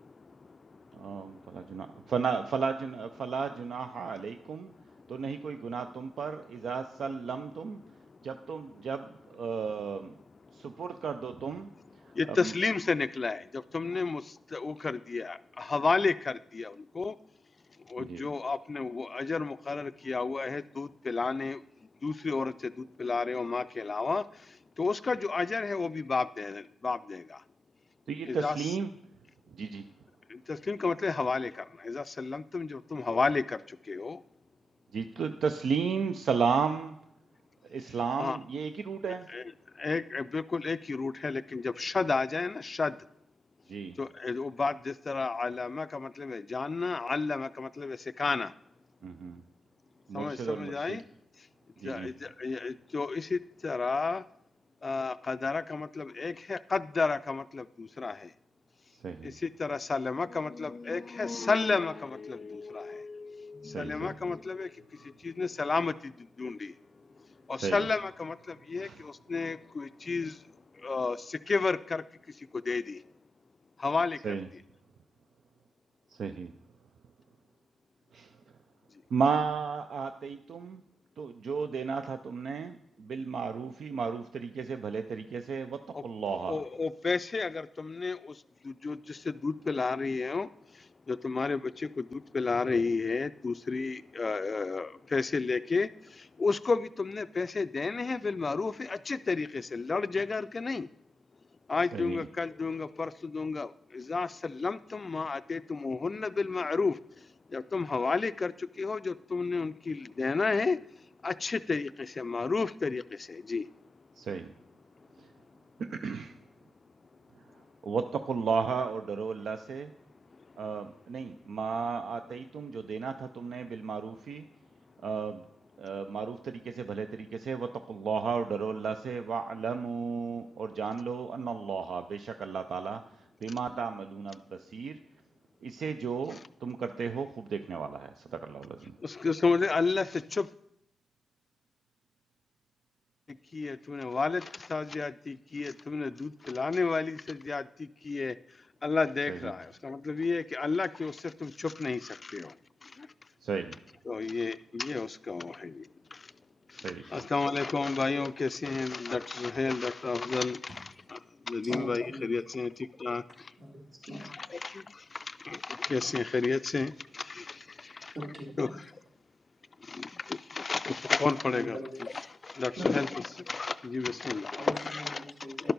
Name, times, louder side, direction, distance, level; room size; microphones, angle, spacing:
voice 1, 0.9-4.7 5.1-7.8 8.2-10.1 10.5-11.7 12.3-12.5 18.0-18.3 28.1-28.9 29.5-29.8 34.9-36.9 37.7-39.3 43.7-44.0 49.0-49.4 50.1-51.0 51.8-52.1 59.0-59.3 63.6-64.1 67.6-67.9 68.8-69.0 74.2-74.5 76.1-76.5 78.1-78.3 79.1-80.8 81.2-86.6 101.9-102.2 114.2-114.5 115.8-116.3 117.8-119.9 120.6-124.5 125.0-125.4 125.8-133.0 133.4-135.0 135.6-138.9 149.3-149.5 153.4-153.7 156.8-157.3, right 5 dB, 75° right, 0.4 m, -34 dB
voice 2, 12.1-17.1 17.9-21.6 22.0-27.4 28.3-28.6 30.3-34.2 38.2-38.4 39.3-39.4 39.8-43.0 44.0-48.5 50.1-51.0 51.8-54.2 54.8-58.3 59.2-66.7 67.5-70.4 70.8-72.0 72.4-73.0 73.8-74.2 85.9-86.0 86.5-88.4 88.6-90.5 90.8-100.9 101.7-107.0 107.5-110.8 111.2-113.7 139.0-140.5 143.5-148.4 148.8-152.5 152.8-153.1 154.1-156.3 156.7-161.2 161.5-162.7 163.0-163.5 164.2-167.7 168.6-168.7 169.8-171.8 172.4-175.2 175.6-175.7, left 4 dB, 45° left, 0.3 m, -32 dB
voice 3, 161.6-162.2 163.6-163.8 164.1-164.2 168.1-168.7 171.7-172.2 172.8-173.4 174.5-175.7, equal, 50° right, 2.7 m, -41 dB
11.5 x 6.7 x 4.0 m
cardioid pair, 65°, 0 cm